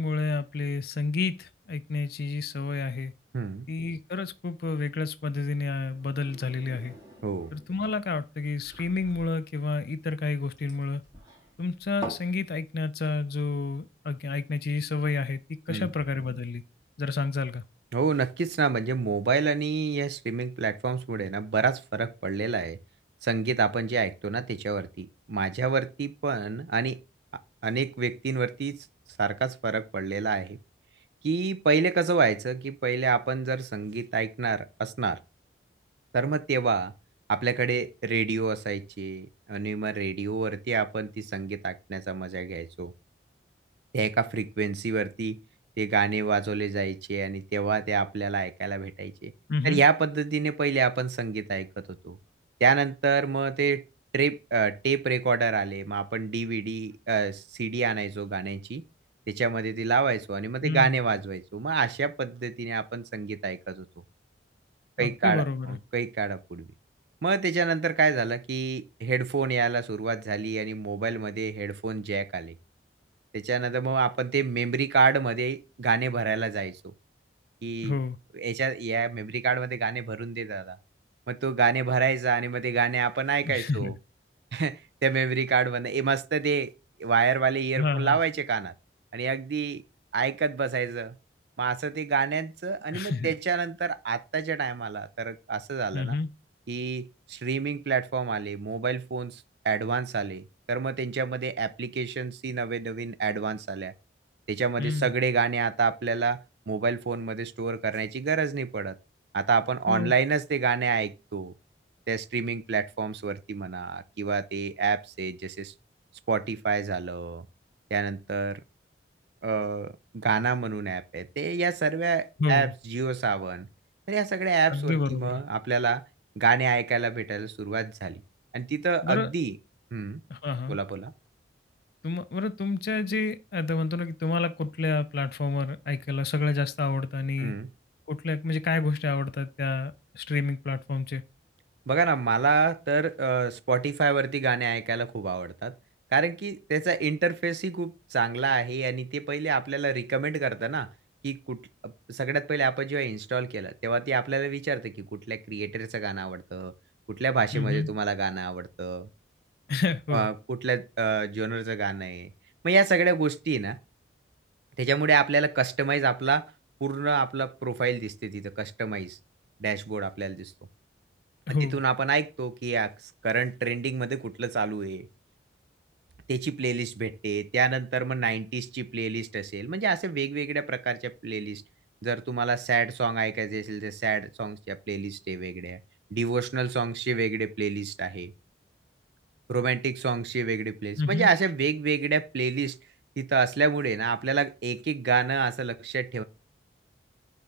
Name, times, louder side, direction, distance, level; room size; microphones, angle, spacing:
voice 1, 0.0-3.1 3.7-6.9 7.5-11.0 11.6-15.4 15.7-16.6 17.0-17.6 49.5-49.8 60.6-61.0 65.0-65.8 77.8-78.2 83.4-83.9 87.8-88.2 92.9-93.3 95.9-96.3 104.8-105.1 109.9-110.1 122.4-122.7 124.7-125.4 129.0-129.3 130.3-130.8 132.0-137.5 138.1-141.2 157.5-157.9 159.7-160.3 171.5-171.8 191.0-191.3, left 4 dB, 55° left, 0.4 m, -29 dB
voice 2, 3.3-3.7 7.2-7.5 15.7-15.9 17.9-22.8 23.2-27.0 27.6-28.8 29.2-30.6 31.2-35.2 36.1-36.9 37.3-42.9 43.9-45.4 45.8-49.3 49.6-52.2 52.6-53.8 54.1-58.8 59.3-63.9 65.0-66.7 67.2-72.5 73.3-76.8 77.6-77.9 78.3-80.8 81.3-83.9 84.5-86.7 87.0-88.7 89.1-89.8 90.1-91.2 91.6-96.2 96.7-103.9 104.5-109.0 109.3-111.5 112.1-115.7 116.3-117.5 117.9-118.6 119.4-123.7 124.1-126.0 126.4-128.2 128.5-129.6 129.9-130.2 130.7-131.1 137.4-137.7 141.9-145.7 146.1-150.9 151.2-156.7 157.1-159.1 160.1-162.3 162.6-163.8 164.8-166.4 166.8-169.2 169.6-170.5 171.5-172.9 173.2-175.1 176.3-181.6 182.0-185.8 186.1-188.3 189.5-192.8 193.2-196.2, right 5 dB, 70° right, 0.5 m, -27 dB
sound 1, 5.8-12.3, right 1 dB, 20° right, 1.8 m, -44 dB
5.4 x 3.8 x 5.8 m
head